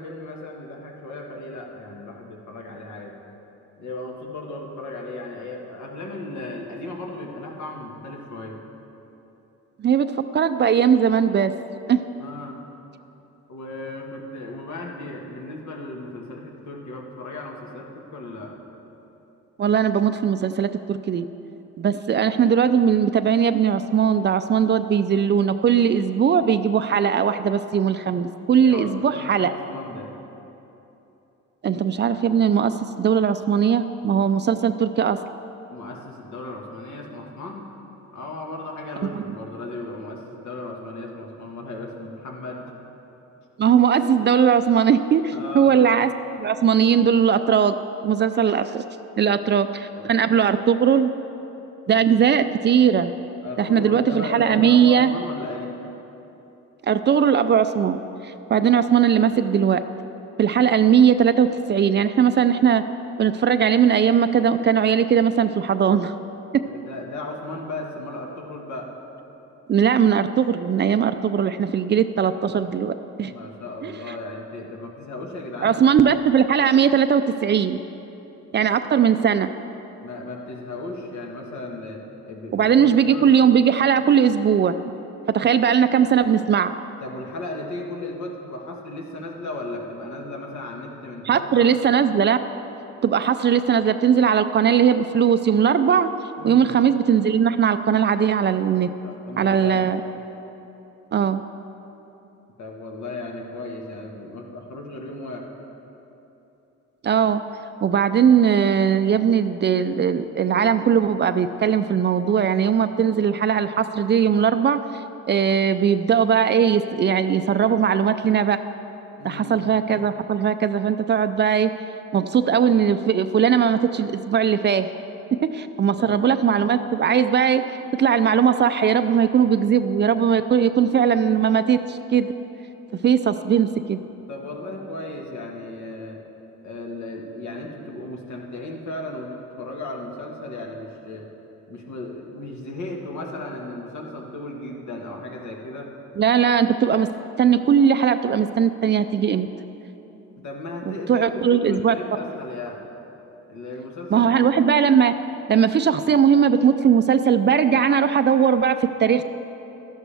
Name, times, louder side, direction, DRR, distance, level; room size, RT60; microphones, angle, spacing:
voice 1, 0.0-3.1 3.8-8.6 12.2-12.6 13.5-18.5 28.6-30.1 35.7-37.7 38.1-42.7 45.3-45.7 49.9-50.1 53.4-55.7 60.4-60.5 66.7-68.9 73.2-75.8 80.0-83.3 87.0-91.7 96.4-96.7 99.0-99.9 102.6-105.5 119.2-119.6 125.8-126.2 134.3-136.2 136.6-141.3 141.7-145.9 150.4-152.8 153.5-154.5, left 2 dB, 70° left, 0 dB, 1.6 m, -35 dB
voice 2, 9.8-11.5 11.9-12.0 19.6-21.2 21.8-29.5 31.6-35.2 39.1-39.2 43.6-46.1 46.4-47.8 48.0-48.8 49.2-51.1 51.9-53.1 53.6-55.1 56.9-58.0 58.2-59.8 60.4-62.8 63.2-66.1 69.7-73.3 73.8-73.9 75.6-77.8 78.5-79.5 82.5-84.8 85.3-86.7 91.2-92.4 93.0-96.1 96.4-98.9 99.4-100.0 101.1-101.4 107.0-107.4 107.8-114.8 115.3-118.6 119.2-121.7 122.1-124.9 125.5-127.6 127.9-132.3 132.9-134.0 146.2-147.1 147.4-149.5 150.9-152.0 154.1-155.1 155.5-159.2, right 8 dB, 35° right, 11 dB, 0.4 m, -19 dB
12.5 x 10.5 x 3.4 m, 3.0 s
cardioid pair, 90°, 30 cm